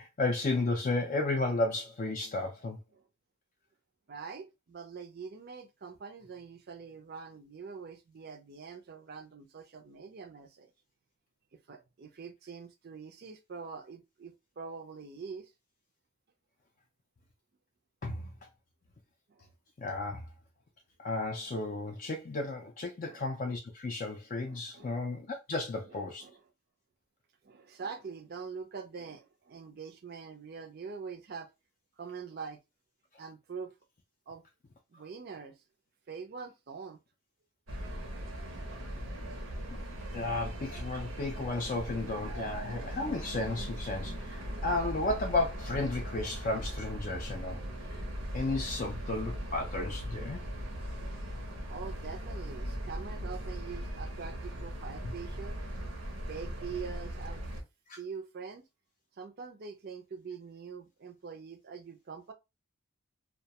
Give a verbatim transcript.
I've seen those. Uh, everyone loves free stuff. right? But legitimate companies don't usually run giveaways via D Ms or random social media message. If uh, if it seems too easy, it's prob- it, it probably is. Yeah. Uh, so check the check the company's official feeds, um, not just the post. Exactly. Don't look at the engagement. Real giveaways have comment like and proof of winners. Fake ones don't. Yeah, big one, big ones often don't. Yeah, that makes sense. Makes sense. And what about friend requests from strangers? You know, any subtle patterns there? Oh, definitely. Scammers often use attractive profile pictures, fake deals, a few friends. Sometimes they claim to be new employees at your company.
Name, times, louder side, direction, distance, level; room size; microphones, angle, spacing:
voice 1, 0.0-2.8 18.0-18.2 19.8-20.2 21.0-26.3 39.7-39.8 40.1-47.6 48.3-50.4 57.9-58.0, left 2 dB, 40° left, 0.4 m, -33 dB
voice 2, 4.1-10.7 11.5-15.5 19.3-19.5 23.1-23.2 24.4-25.1 25.8-26.4 27.4-31.5 32.0-32.6 33.2-33.7 34.3-34.4 34.9-35.6 36.1-37.0 39.1-39.8 51.7-55.6 56.1-57.4 58.0-58.6 59.2-62.3, right 5 dB, 50° right, 0.4 m, -44 dB
amsterdam city ambience, 37.7-57.6, equal, 85° right, 0.7 m, -39 dB
2.3 x 2.1 x 2.8 m
head